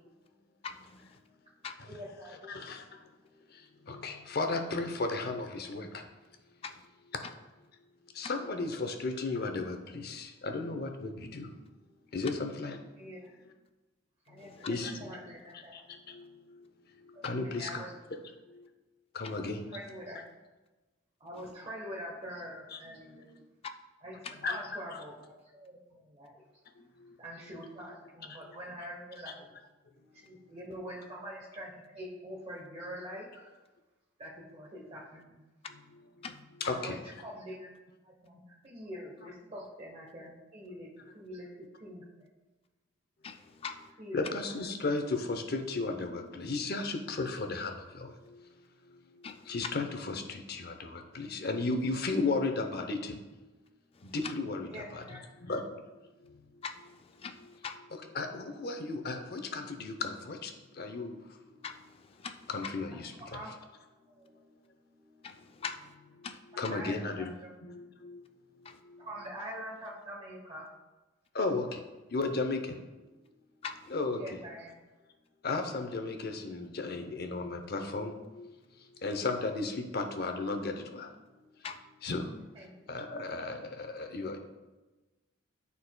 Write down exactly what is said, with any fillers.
Okay. Father, pray for the hand of his work. Somebody is frustrating you at the workplace. I don't know what work you do. Is it something like that? Yeah. This. Can you please come? Come again. I was trying to wait out there and I asked her about and she was asking, but when I realized, you know, when somebody's trying to take over your life, that is what is happening. Okay. Which comes in, I can feel the stuff, then I can feel it, feel it, feel it. The person is trying to frustrate you at the workplace. He said I should pray for the hand of your work. He's trying to frustrate you at the workplace, and you, you feel worried about it, deeply worried yes. about it. But okay, uh, who are you? Uh, which country do you come from? Which are you? Country are you speaking from? Come again, Adam. On the island of Jamaica. Oh, okay. You are Jamaican. Oh, okay. Yes, I have some Jamaicans in, in on my platform, and sometimes they speak patois. I do not get it well. So, uh, you are.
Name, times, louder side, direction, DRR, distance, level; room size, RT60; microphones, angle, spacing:
voice 1, 0.6-1.2 1.6-1.7 6.6-6.8 14.4-14.5 19.2-19.3 24.2-24.3 36.2-36.4 43.2-43.9 49.2-49.5 54.0-54.3 56.6-57.8 61.6-62.5 65.2-65.9 66.2-66.4 68.7-68.8 73.6-73.9 81.6-81.8, left 6 dB, 30° left, 7 dB, 0.3 m, -43 dB
voice 2, 1.9-2.6 13.0-13.2 14.2-16.1 17.1-17.9 19.2-20.2 21.2-23.3 24.0-26.4 27.2-29.6 30.2-33.5 34.2-35.5 36.6-37.7 38.0-40.9 41.1-42.3 44.0-44.3 44.8-44.9 54.6-55.2 62.9-63.5 64.1-64.3 66.5-67.6 69.0-70.7 74.1-74.8 82.5-82.8, equal, 30° right, -3 dB, 0.9 m, -45 dB
voice 3, 2.5-2.8 3.9-5.9 8.2-11.5 12.1-12.8 14.7-15.0 17.2-17.8 19.2-19.6 24.4-24.6 36.7-37.0 44.1-47.7 49.5-53.1 54.1-54.7 54.9-55.0 55.5-55.6 58.1-60.5 60.8-61.1 62.5-63.1 66.6-67.3 67.6-67.7 71.4-71.7 72.1-72.6 73.9-74.2 75.4-78.1 79.0-81.1 82.0-82.2 82.9-84.4, left 3 dB, 50° left, 6 dB, 0.7 m, -34 dB
11.5 x 4.1 x 2.2 m, 1.1 s
head